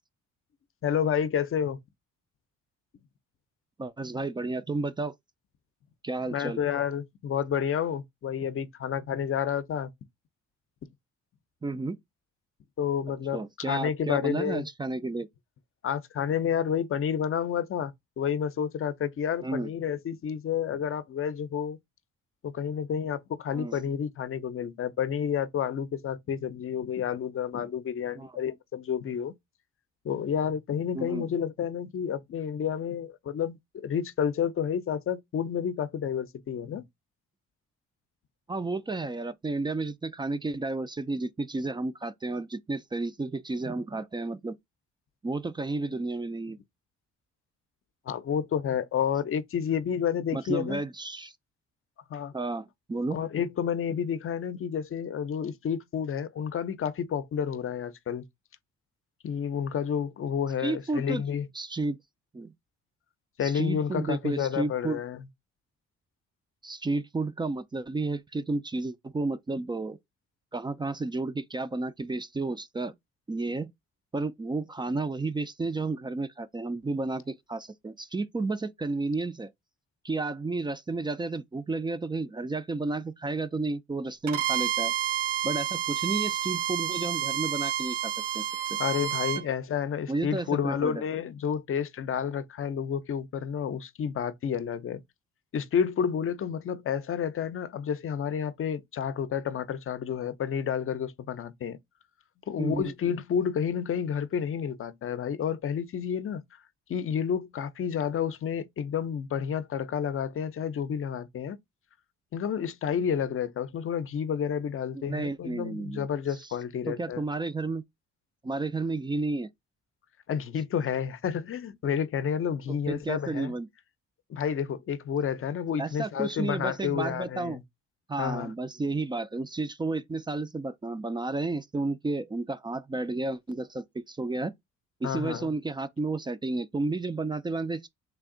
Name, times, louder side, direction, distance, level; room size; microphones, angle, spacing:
voice 1, 0.8-1.8 6.3-9.9 12.8-14.7 15.8-21.8 22.4-29.3 30.0-36.8 48.1-50.8 52.1-52.3 53.1-58.3 59.2-61.5 63.4-65.2 88.8-95.0 95.5-101.8 102.5-106.4 106.9-111.6 112.3-117.2 120.3-123.5 124.3-127.6 128.2-128.5 135.0-135.5, left 8 dB, 45° left, 0.6 m, -30 dB
voice 2, 3.8-5.1 6.0-6.6 11.6-12.0 13.3-15.3 19.4-19.7 23.5-23.8 28.2-28.3 30.9-31.3 38.5-44.6 45.2-46.6 50.3-51.3 52.3-53.2 60.6-61.2 61.5-62.0 62.3-62.5 63.4-65.0 66.6-70.0 70.5-72.9 73.3-73.7 74.1-79.5 80.0-84.9 85.4-88.8 89.4-89.5 90.1-91.0 102.6-102.9 114.9-116.1 116.9-117.8 118.4-119.5 122.9-123.7 125.8-127.6 128.1-134.5 135.0-137.9, right 3 dB, 15° right, 0.3 m, -32 dB
Bowed string instrument, 84.3-89.4, right 11 dB, 80° right, 0.6 m, -29 dB
3.4 x 2.5 x 3.7 m
cardioid pair, 90°, 30 cm